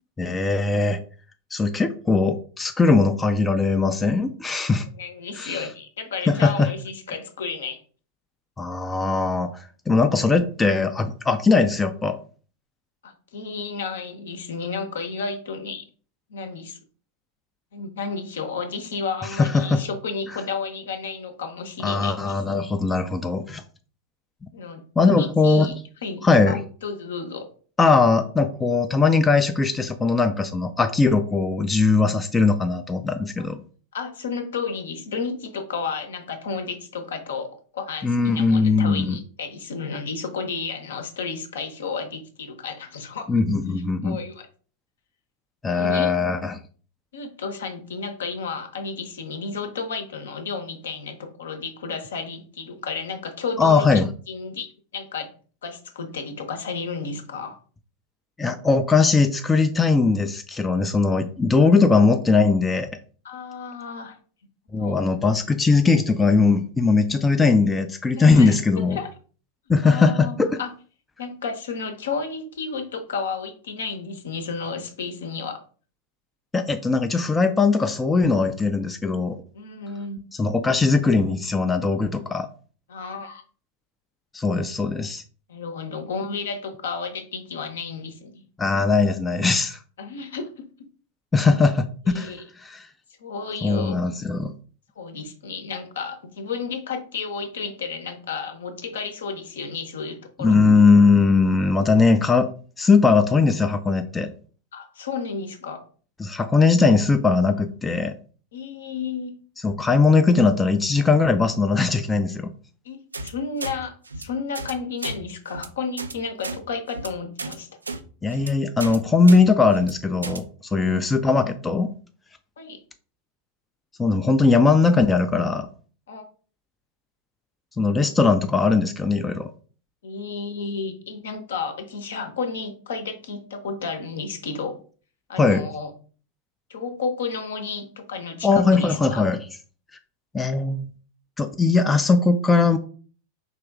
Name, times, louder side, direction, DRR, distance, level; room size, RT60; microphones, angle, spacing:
voice 1, 0.2-1.0 1.5-4.9 5.4-5.6 6.3-6.7 8.6-12.2 19.4-19.8 21.8-23.6 25.0-25.7 26.2-26.6 27.8-33.6 38.0-39.2 43.3-44.2 45.6-46.5 53.6-54.1 58.4-62.9 64.7-69.0 69.7-70.6 76.5-79.4 80.4-82.5 84.3-85.2 88.6-89.8 91.3-91.9 92.1-92.3 92.6-92.9 93.6-94.5 100.4-102.5 102.8-104.3 106.2-108.1 109.6-112.5 118.2-120.5 120.7-121.9 124.0-125.7 127.8-129.5 135.4-135.6 138.4-139.5 140.3-140.9 141.4-142.8, left 4 dB, 10° left, 7 dB, 0.4 m, -20 dB
voice 2, 4.7-7.8 13.0-15.9 16.3-16.8 17.7-22.2 24.5-25.7 26.0-27.5 33.4-33.5 33.9-43.3 44.0-44.5 45.6-46.1 47.1-54.7 54.9-55.3 55.6-57.6 63.2-64.2 64.8-65.0 68.2-68.6 68.9-69.1 69.8-70.7 71.2-75.6 79.5-80.2 82.9-83.4 85.5-88.4 90.0-90.5 92.1-92.4 93.2-94.0 95.0-100.6 104.7-105.8 108.5-109.4 112.8-117.7 120.7-121.0 122.6-122.8 126.1-126.2 130.0-134.7 135.3-135.9 136.7-139.2, left 5 dB, 65° left, 7 dB, 0.8 m, -32 dB
sound 1, 113.1-113.3 113.6-113.7 114.1-114.2 114.6-114.7 115.0-115.2 115.5-115.7 116.0-116.1 116.4-116.6 116.9-117.1 117.4-117.6 117.9-118.0 118.3-118.5 118.8-119.0 119.3-119.4 119.7-119.9 120.2-120.4, right 3 dB, 75° right, 0.4 m, -32 dB
4.8 x 3.0 x 3.4 m, 0.40 s
figure-of-eight pair, 90°, 0 cm